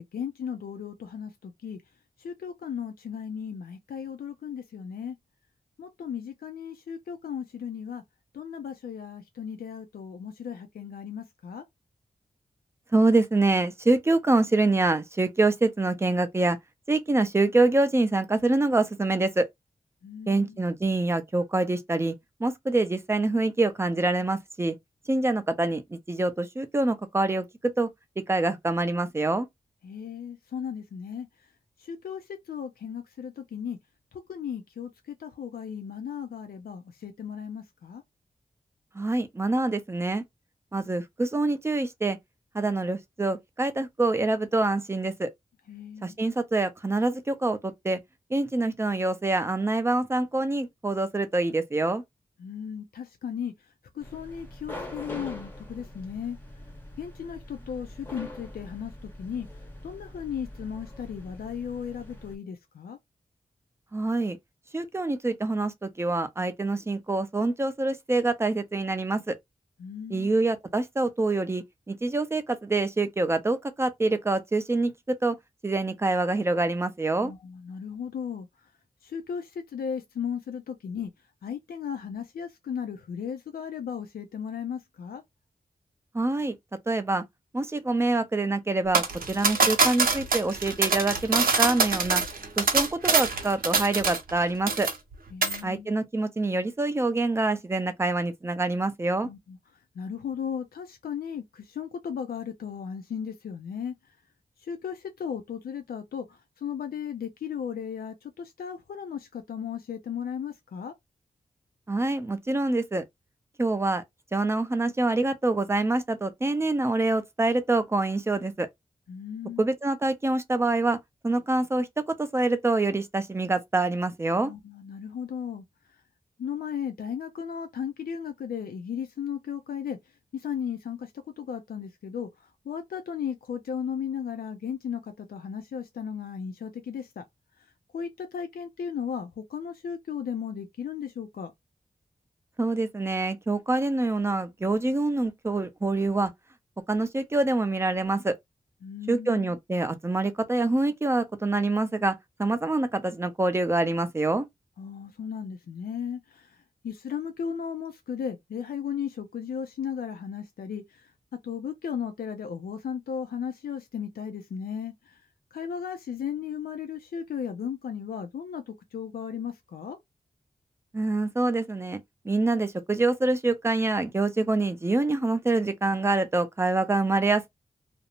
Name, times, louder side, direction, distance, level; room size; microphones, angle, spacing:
voice 1, 0.0-1.8 2.2-5.2 5.8-8.0 8.3-11.6 20.0-20.6 29.8-31.3 31.8-33.8 34.1-38.0 45.7-46.2 52.4-53.5 53.9-56.4 57.0-59.5 59.8-63.0 69.8-70.3 77.2-78.5 79.0-81.1 81.4-85.2 95.3-95.9 99.2-99.6 100.0-103.9 104.6-110.9 119.1-119.6 124.4-125.6 126.4-130.0 130.3-131.1 131.4-137.2 137.9-141.5 148.8-149.5 154.8-156.6 156.8-161.1 161.4-165.2 165.5-170.0, left 7 dB, 90° left, 0.4 m, -35 dB
voice 2, 12.9-16.6 16.9-19.5 20.3-22.1 22.4-24.7 25.1-27.9 28.3-29.5 38.9-40.2 40.7-42.2 42.5-45.3 46.0-48.0 48.3-52.0 63.9-64.4 64.7-69.3 70.1-75.4 75.6-77.3 86.1-86.6 86.9-87.2 87.5-92.2 92.6-94.9 95.6-99.3 111.9-113.0 113.6-114.0 114.3-118.7 119.6-121.0 121.2-124.5 142.6-146.3 146.9-148.4 149.1-154.4 170.9-177.5, right 2 dB, 15° right, 0.5 m, -26 dB
sound 1, 54.0-62.4, left 1 dB, 15° left, 0.8 m, -43 dB
sound 2, 88.9-94.4 94.7-95.1 95.4-95.6, right 4 dB, 75° right, 0.7 m, -24 dB
2.5 x 2.0 x 2.9 m
wide cardioid pair, 90°, 15 cm